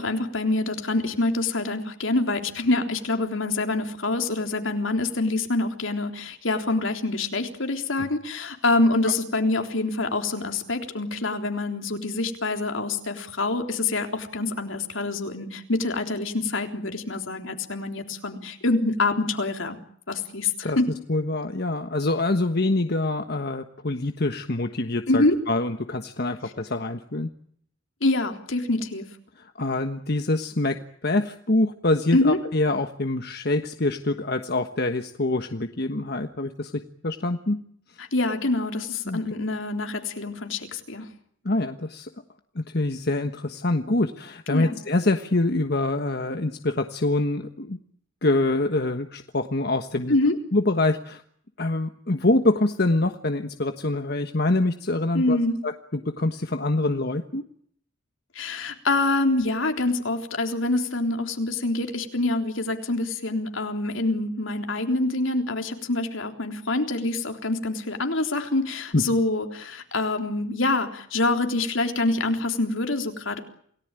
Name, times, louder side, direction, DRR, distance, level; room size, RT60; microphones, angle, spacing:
voice 1, 0.0-19.8 20.1-20.9 25.1-25.4 28.0-29.0 32.1-32.4 38.0-41.1 44.5-44.7 50.1-50.4 55.1-55.6 58.3-73.4, left 2 dB, 75° left, 5 dB, 3.7 m, -26 dB
voice 2, 21.1-27.3 29.4-30.8 31.0-37.6 39.0-39.2 41.4-42.1 42.5-47.8 48.2-50.1 50.5-51.2 51.6-55.4 55.6-57.4 68.9-69.0, left 2 dB, 50° left, 7 dB, 1.4 m, -25 dB
28.5 x 18.0 x 9.1 m, 0.64 s
head